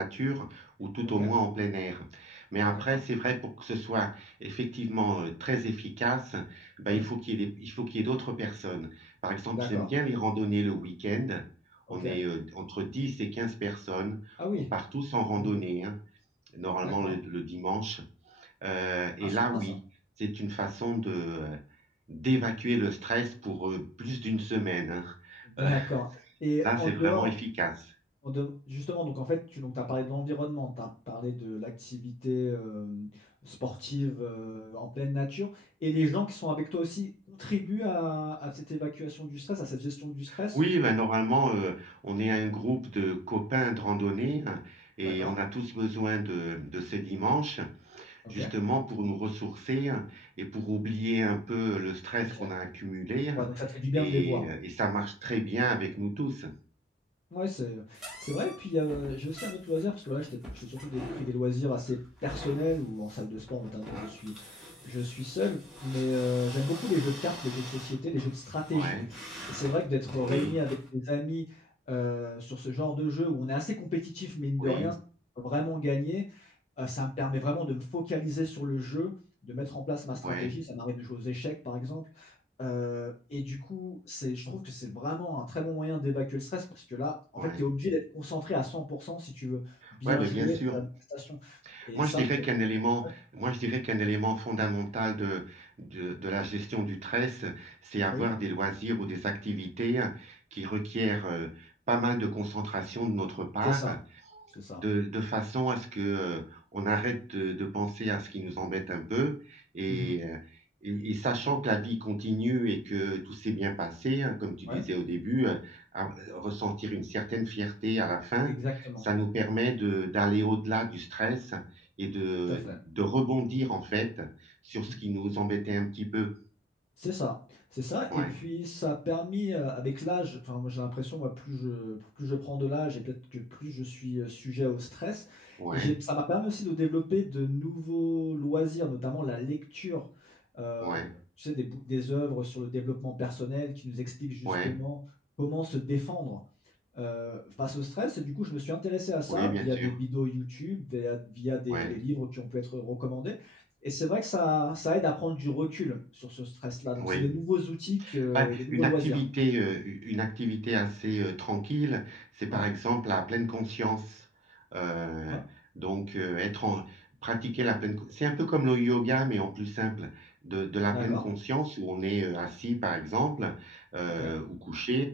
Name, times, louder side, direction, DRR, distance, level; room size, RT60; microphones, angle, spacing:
voice 1, 0.0-11.4 11.9-16.0 16.5-19.7 20.2-21.6 22.1-25.9 26.6-27.3 27.6-27.9 40.3-53.5 54.0-56.5 68.7-69.0 70.2-70.5 74.6-74.9 80.2-80.5 87.4-87.6 90.0-90.7 91.7-104.0 104.4-104.5 104.7-110.4 110.8-118.6 119.0-121.6 122.0-124.3 124.6-126.3 128.1-128.3 135.6-135.9 140.8-141.1 144.4-144.7 149.3-149.9 151.7-151.9 156.9-157.2 158.1-164.2 164.7-165.4 165.8-175.0, right 2 dB, 40° right, 4 dB, 0.4 m, -31 dB
voice 2, 9.5-9.9 11.9-12.2 14.4-14.7 15.3-15.6 16.8-17.1 19.2-19.4 25.5-26.0 26.4-27.3 28.2-40.6 45.0-45.3 48.3-48.5 52.2-52.5 53.3-54.5 57.3-74.9 75.4-79.1 79.4-87.1 87.4-91.6 91.9-92.2 98.1-98.3 103.6-103.9 104.5-104.8 109.9-110.1 114.7-114.8 118.5-119.0 122.5-122.7 124.8-125.0 127.0-141.1 141.4-145.0 145.4-146.4 146.9-159.2 162.5-162.7 165.3-165.4 170.9-171.2 174.0-174.3, left 2 dB, 35° left, -2 dB, 0.4 m, -33 dB
sound 1, 57.9-70.9, equal, ahead, 0.7 m, -45 dB
2.5 x 2.3 x 2.3 m, 0.36 s
head